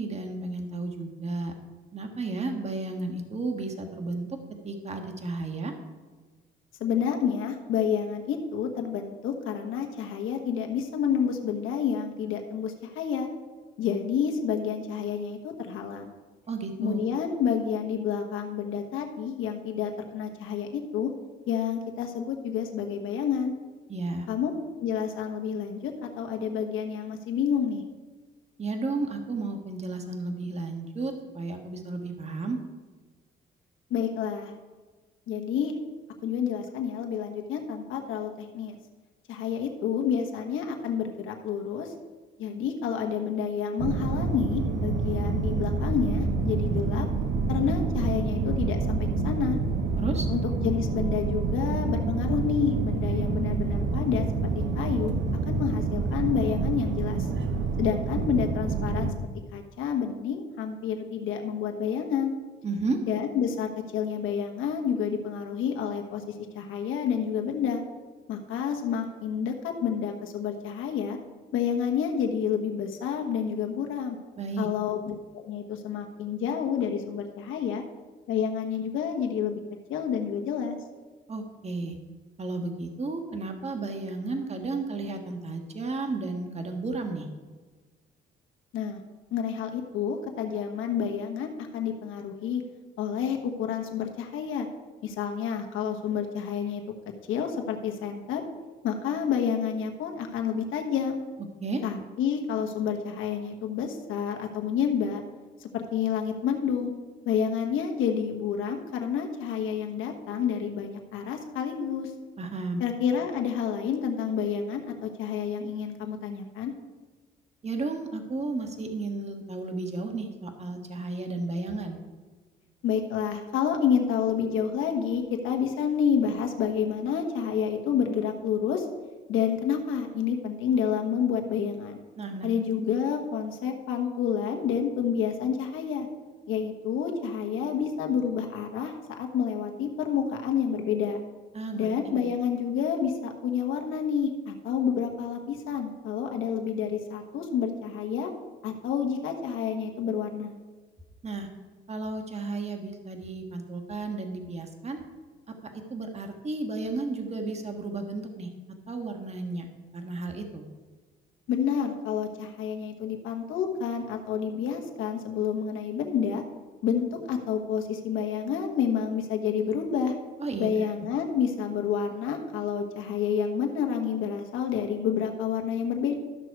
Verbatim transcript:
Dan pengen tahu juga, kenapa ya bayangan itu bisa terbentuk ketika ada cahaya? Sebenarnya, bayangan itu terbentuk karena cahaya tidak bisa menembus benda yang tidak tembus cahaya. Jadi, sebagian cahayanya itu terhalang. Oh gitu. Kemudian, bagian di belakang benda tadi yang tidak terkena cahaya itu yang kita sebut juga sebagai bayangan. Ya, Kamu penjelasan lebih lanjut atau ada bagian yang masih bingung nih? ya dong, aku mau penjelasan lebih lanjut supaya aku bisa lebih paham. Baiklah, jadi aku juga jelaskan ya lebih lanjutnya tanpa terlalu teknis. Cahaya itu biasanya akan bergerak lurus, jadi kalau ada benda yang menghalangi bagian di belakangnya jadi gelap karena cahayanya itu tidak sampai ke sana. Terus, Untuk jenis benda juga berpengaruh nih, benda yang benar-benar padat seperti kayu akan menghasilkan bayangan yang jelas. Sedangkan benda transparan seperti kaca, bening hampir tidak membuat bayangan. mhm, Dan besar kecilnya bayangan juga dipengaruhi oleh posisi cahaya dan juga benda. Maka semakin dekat benda ke sumber cahaya, bayangannya jadi lebih besar dan juga buram. baik. Kalau bendanya itu semakin jauh dari sumber cahaya, bayangannya juga jadi lebih kecil dan juga jelas. Oke, kalau begitu kenapa bayangan kadang kelihatan tajam dan kadang buram nih? Nah, mengenai hal itu, ketajaman bayangan akan dipengaruhi oleh ukuran sumber cahaya. Misalnya, kalau sumber cahayanya itu kecil seperti senter, maka bayangannya pun akan lebih tajam. Oke, Tapi kalau sumber cahayanya itu besar atau menyebar, seperti langit mendung, bayangannya jadi buram karena cahaya yang datang dari banyak arah sekaligus. paham. Kira-kira ada hal lain tentang bayangan atau cahaya yang ingin kamu tanyakan? Ya dong, aku masih ingin tahu lebih jauh nih soal cahaya dan bayangan. Baiklah, kalau ingin tahu lebih jauh lagi, kita bisa nih bahas bagaimana cahaya itu bergerak lurus dan kenapa ini penting dalam membuat bayangan. Nah, Ada menarik. juga konsep pantulan dan pembiasan cahaya, yaitu cahaya bisa berubah arah saat melewati permukaan yang berbeda. Ah, Dan ngerti. bayangan juga bisa punya warna nih atau beberapa lapisan kalau ada lebih dari satu sumber cahaya atau jika cahayanya itu berwarna. Nah, kalau cahaya bisa dipantulkan dan dibiaskan, apa itu berarti bayangan juga bisa berubah bentuk nih atau warnanya karena hal itu? Benar, kalau cahayanya itu dipantulkan atau dibiaskan sebelum mengenai benda, bentuk atau posisi bayangan memang bisa jadi berubah. Oh iya, Bayangan bisa berwarna kalau cahaya yang menerangi berasal dari beberapa warna yang berbeda.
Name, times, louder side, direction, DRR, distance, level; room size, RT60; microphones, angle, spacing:
voice 1, 0.0-1.5 1.9-4.4 4.6-5.7 16.5-17.0 23.9-24.3 28.6-32.6 50.0-50.3 62.6-63.0 74.4-74.7 81.3-82.0 82.4-87.3 101.6-101.8 112.4-112.8 117.6-122.0 132.2-132.5 141.5-141.9 142.2-142.3 151.2-151.5 151.9-155.0 155.9-158.5 158.9-159.7 159.9-160.6 170.4-170.7, right 3 dB, 35° right, 4 dB, 1.5 m, -33 dB
voice 2, 6.8-13.3 13.8-16.1 16.8-21.1 21.5-23.5 24.3-24.5 24.8-27.8 33.9-34.5 35.3-35.7 36.2-38.7 39.3-41.9 42.4-47.1 47.5-49.0 49.2-49.6 50.3-55.1 55.4-57.3 57.8-59.1 59.5-62.3 63.0-67.8 68.3-71.2 71.5-74.2 74.6-77.8 78.3-79.6 79.9-80.8 88.7-89.0 89.3-92.6 93.0-94.7 95.0-96.8 97.3-98.4 98.8-101.2 101.8-105.2 105.6-106.9 107.2-112.1 112.8-116.7 122.8-128.9 129.3-132.0 132.4-136.1 136.5-141.2 141.8-143.2 143.4-148.3 148.6-150.6 161.5-166.4 166.8-170.1 170.6-176.2, left 7 dB, 85° left, 2 dB, 1.3 m, -29 dB
sound 1, 43.8-59.1, right 3 dB, 65° right, 1.2 m, -28 dB
13.0 x 6.3 x 4.7 m, 1.3 s
cardioid pair, 90°, 20 cm